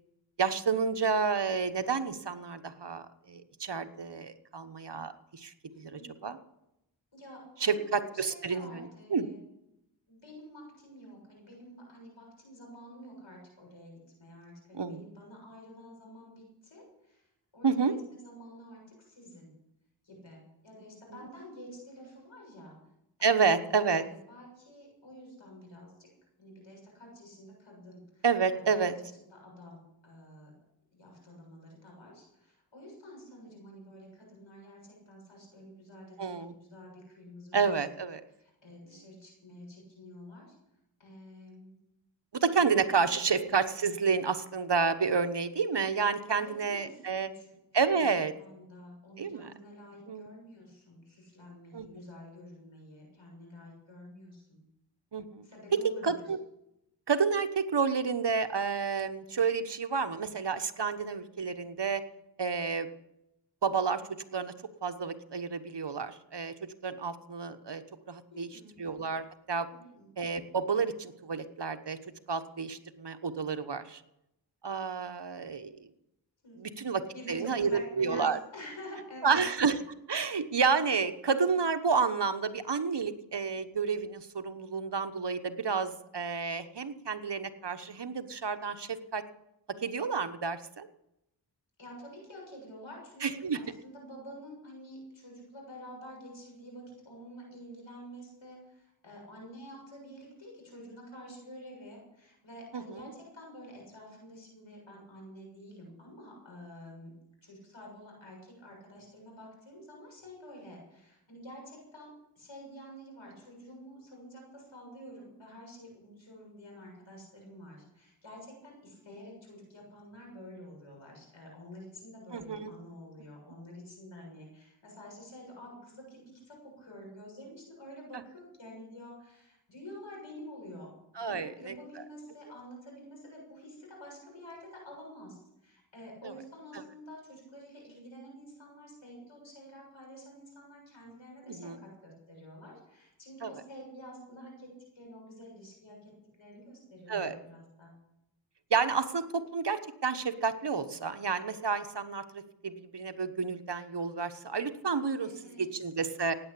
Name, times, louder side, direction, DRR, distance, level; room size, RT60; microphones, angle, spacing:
voice 1, 0.4-5.5 5.9-6.4 7.6-9.3 14.7-15.0 17.6-17.9 21.1-21.2 23.2-24.0 28.2-28.9 36.2-36.5 37.5-38.2 42.4-47.3 47.7-48.3 49.2-49.5 50.1-50.3 51.7-51.9 55.1-55.5 55.7-56.4 57.1-62.0 62.4-62.9 63.6-64.5 64.8-66.5 66.8-67.8 68.1-68.5 68.8-69.7 70.2-72.0 72.3-74.0 74.6-75.7 76.6-78.4 79.2-79.8 80.1-89.2 89.8-90.9 93.2-93.6 102.7-103.0 122.3-122.7 131.2-131.7 136.2-136.3 141.5-141.8 143.4-143.5 147.1-147.4 148.7-155.3 155.6-156.3, right 5 dB, 65° right, 10 dB, 1.2 m, -30 dB
voice 2, 5.7-6.2 7.1-9.4 10.1-17.2 17.5-19.5 20.0-22.7 23.2-26.1 26.4-28.3 28.5-30.5 30.9-37.7 38.4-40.5 41.0-41.8 42.5-43.4 46.3-47.6 47.9-48.1 48.4-54.6 55.4-56.3 68.3-68.8 69.7-70.1 76.4-76.8 77.1-79.4 91.8-107.1 107.4-146.1 146.4-147.9 155.2-155.6, equal, 85° left, -1 dB, 7.1 m, -49 dB
16.0 x 9.7 x 8.3 m, 0.85 s
wide cardioid pair, 45°, 45 cm